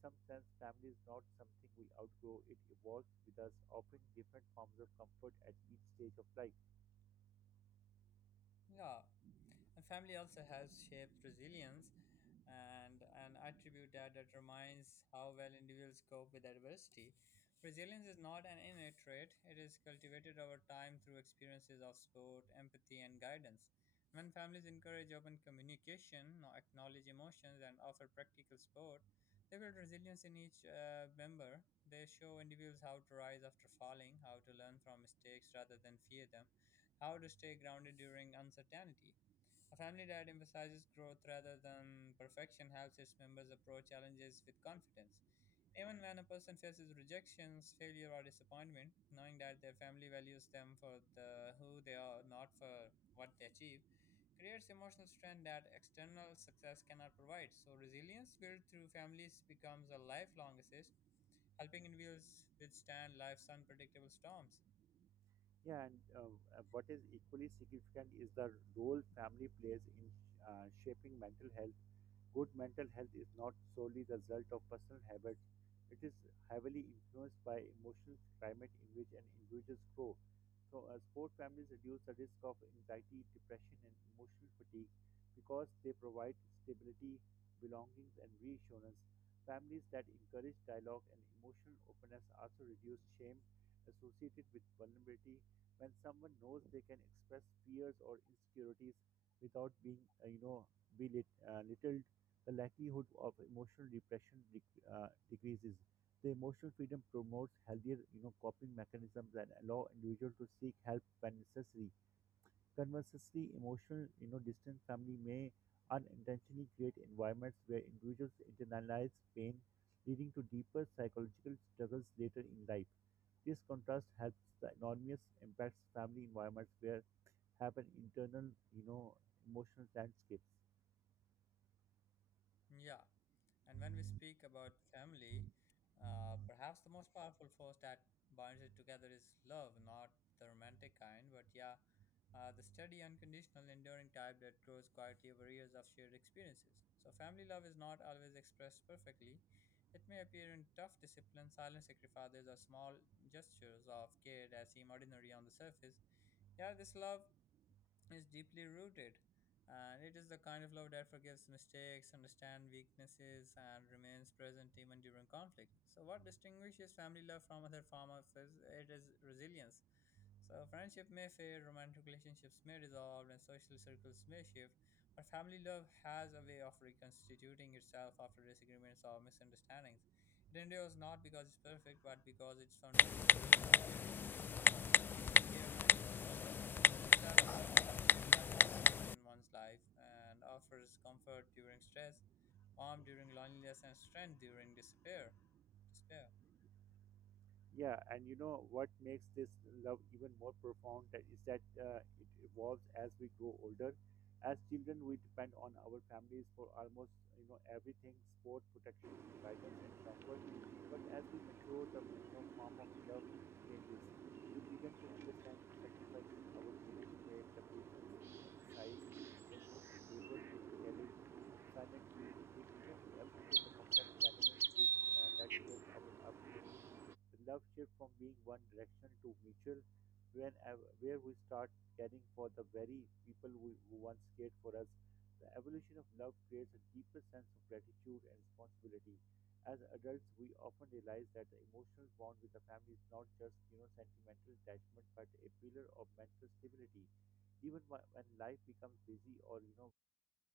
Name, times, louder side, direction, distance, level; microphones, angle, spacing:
voice 1, 0.3-1.2 1.8-2.4 2.8-3.0 3.4-3.8 4.6-4.9 5.2-5.5 6.0-6.1 6.4-6.5 11.3-11.4 12.3-12.4 65.7-70.1 70.4-71.7 72.3-75.4 76.0-76.1 76.5-79.2 79.5-80.1 80.7-82.5 82.9-83.2 83.5-83.6 84.7-84.9 85.5-86.3 86.7-87.2 87.6-88.9 89.5-90.0 90.3-91.0 91.4-91.8 92.1-93.4 94.0-94.3 94.8-95.4 95.8-97.0 97.3-97.4 97.7-98.2 98.6-98.9 99.5-100.6 100.9-102.0 102.5-105.1 105.4-105.8 106.2-110.3 110.6-111.9 112.8-115.5 115.9-119.1 119.4-119.6 120.1-122.8 123.5-124.3 124.6-127.0 127.6-129.1 129.5-130.1 133.7-134.2 135.3-135.5 136.0-136.5 197.7-202.0 202.4-203.9 204.4-207.1 207.4-208.1 208.4-208.6 209.4-209.7 210.1-210.4 210.9-212.0 212.3-213.2 213.7-214.0 214.5-215.6 216.1-216.2 216.5-217.4 217.7-218.0 218.8-219.0 219.5-221.1 221.7-222.3 222.5-223.2 224.0-224.9 225.1-226.8 227.4-228.9 229.2-229.8 230.3-231.7 232.0-233.1 233.4-234.9 235.4-236.7 237.3-237.4 237.7-237.8 238.1-238.2 238.6-239.2 239.7-241.4 241.7-242.3 242.7-242.8 243.1-243.9 244.7-244.8 245.2-245.3 245.6-246.0 246.8-247.1 247.6-248.6 248.8-249.9, right 11 dB, 80° right, 3.9 m, -51 dB
voice 2, 8.7-9.1 9.5-23.7 24.1-29.0 29.5-39.1 39.4-60.9 61.3-64.6 132.7-133.1 133.7-141.8 142.3-146.6 147.0-157.3 158.1-159.2 159.7-170.2 170.5-184.8 185.1-192.2 192.8-195.5 195.9-196.3, left 10 dB, 70° left, 4.0 m, -58 dB
Typing, 182.9-189.1, left 7 dB, 45° left, 0.7 m, -34 dB
sound 1, 209.0-227.1, right 9 dB, 60° right, 0.8 m, -46 dB
cardioid pair, 115°, 5 cm